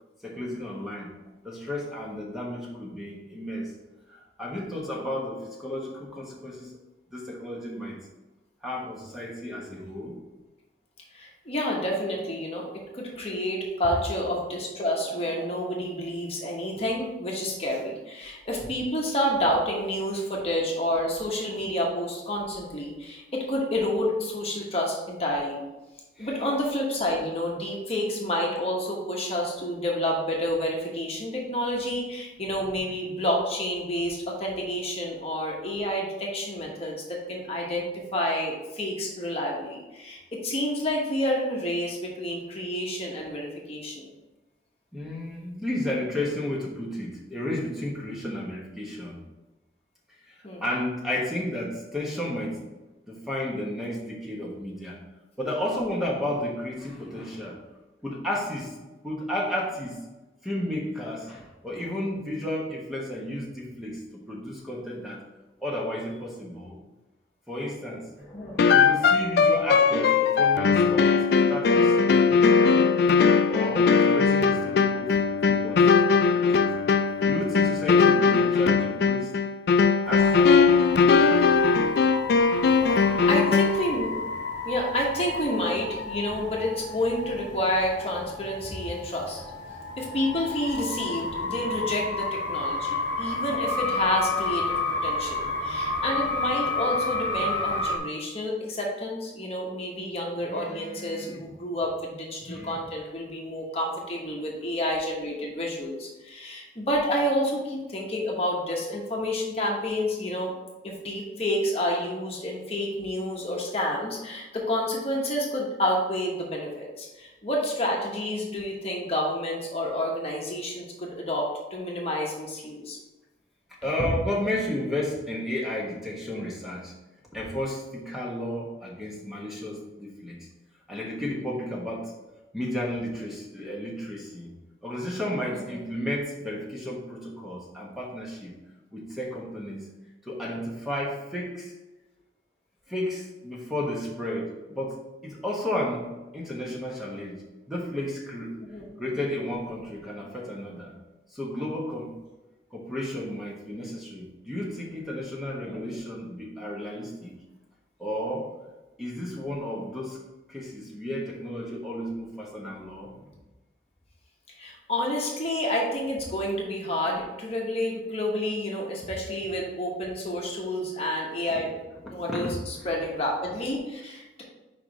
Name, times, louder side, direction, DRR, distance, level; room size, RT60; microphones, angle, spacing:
voice 1, 0.2-1.1 1.4-3.7 4.1-6.7 7.1-8.0 8.6-10.1 26.2-26.3 44.9-49.2 50.3-52.8 53.1-55.0 55.4-57.6 58.0-58.7 59.0-60.0 60.4-65.2 65.6-66.8 67.5-72.8 73.5-75.2 75.4-76.7 77.2-79.3 80.0-80.6 81.0-81.8 82.8-83.4 100.4-101.4 102.4-102.8 123.8-126.9 127.3-130.5 130.9-132.1 132.5-134.5 134.8-138.5 138.9-139.9 140.2-141.7 142.9-145.0 145.2-146.1 146.3-147.4 147.7-148.5 149.0-150.9 151.3-152.1 152.7-157.3 158.0-158.5 159.0-160.2 160.5-163.3 172.3-172.5, left 1 dB, ahead, -4 dB, 1.1 m, -33 dB
voice 2, 11.1-12.7 12.9-25.6 26.2-44.1 50.4-50.6 68.3-68.6 83.3-84.2 84.6-89.4 90.0-94.8 95.0-110.5 110.8-123.0 135.5-135.8 148.7-148.9 155.6-155.8 164.6-171.7 172.1-174.4, left 1 dB, 35° left, -2 dB, 1.2 m, -29 dB
sound 1, 68.6-83.9, left 5 dB, 60° left, 0.3 m, -20 dB
sound 2, 80.0-98.0, left 3 dB, 85° left, 0.9 m, -31 dB
5.2 x 4.7 x 4.7 m, 1.1 s
head